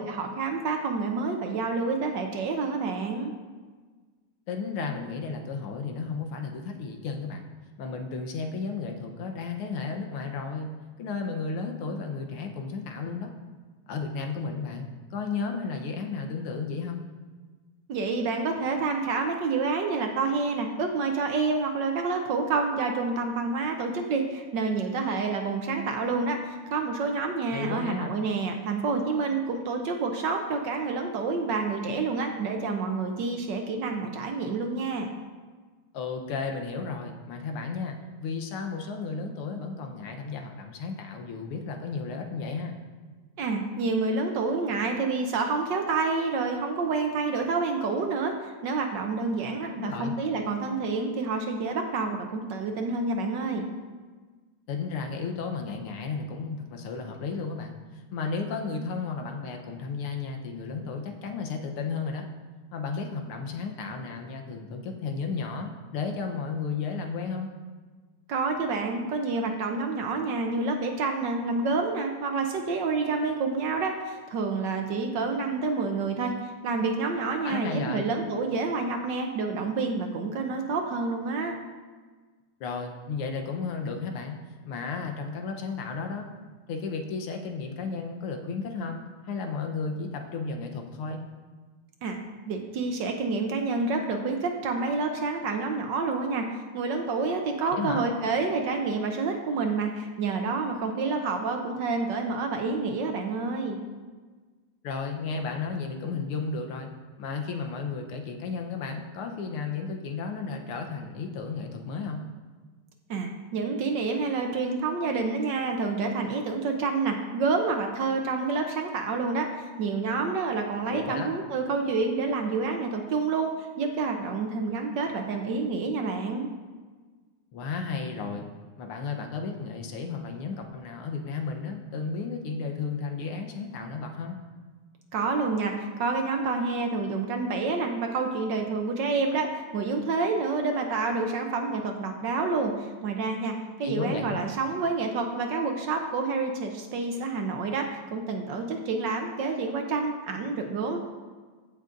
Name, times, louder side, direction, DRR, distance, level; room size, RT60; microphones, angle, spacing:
voice 1, 0.0-3.3 17.9-35.1 43.4-53.7 68.3-81.6 92.0-103.8 113.1-126.5 135.1-151.0, right 4 dB, 65° right, 4 dB, 1.2 m, -28 dB
voice 2, 4.5-7.4 7.8-10.7 11.0-13.3 13.9-17.1 27.5-28.1 35.9-42.8 49.7-50.2 54.7-62.3 62.7-67.5 77.4-78.1 82.6-84.4 84.7-86.3 86.7-91.2 97.7-98.1 104.8-112.3 120.9-121.3 127.5-134.4 143.8-144.4, left 4 dB, 85° left, 4 dB, 1.8 m, -33 dB
15.5 x 6.6 x 2.6 m, 1.4 s
omnidirectional pair, 2.4 m